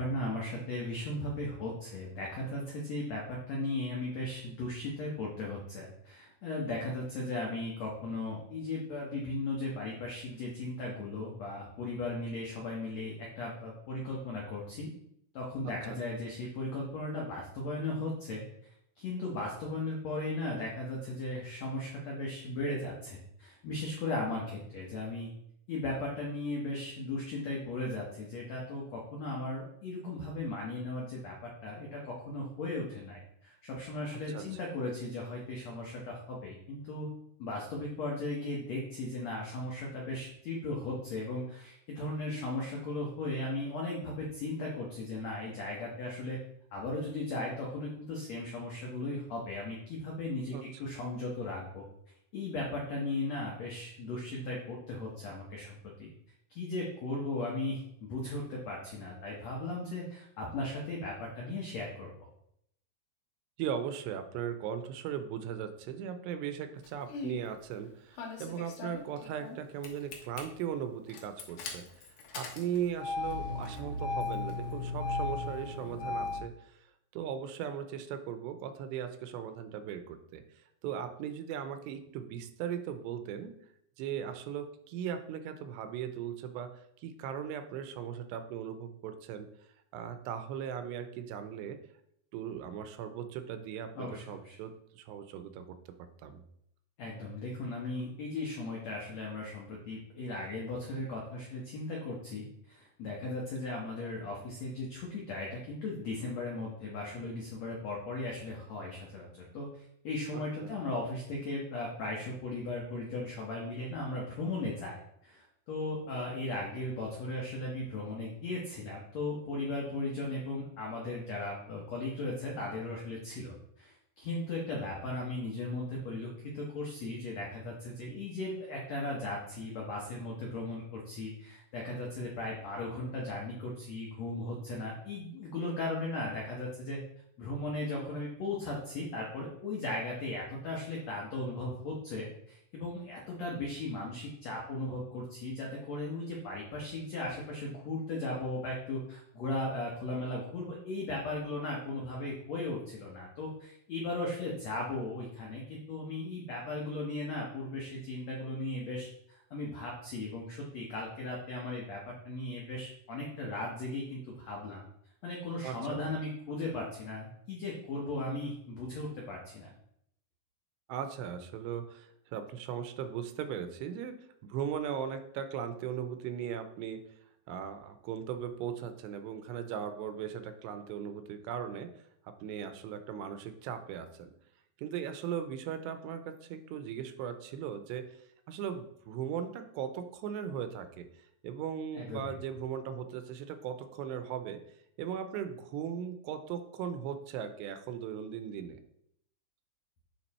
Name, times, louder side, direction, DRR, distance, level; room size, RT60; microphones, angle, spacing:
voice 1, 0.0-14.9 15.3-18.4 19.0-25.3 25.7-37.1 37.4-46.4 46.7-51.8 52.3-56.1 56.5-62.1 93.9-94.6 97.0-109.7 110.0-137.0 137.4-164.8 165.2-169.7 191.9-192.4, left 2 dB, 90° left, -2 dB, 1.5 m, -37 dB
voice 2, 63.6-71.9 72.3-76.7 77.1-80.4 80.8-83.6 84.0-89.5 89.9-91.8 92.3-95.8 96.2-96.4 110.3-110.7 165.6-166.0 170.9-177.0 177.5-181.9 182.4-184.3 184.8-188.0 188.5-191.1 191.4-194.6 195.0-198.8, right 8 dB, 85° right, 9 dB, 2.8 m, -38 dB
Engine starting, 66.8-67.4 68.2-69.6 69.8-70.4 71.1-76.4, left 3 dB, 65° left, 2.1 m, -36 dB
8.8 x 3.9 x 4.2 m, 0.73 s
omnidirectional pair, 4.8 m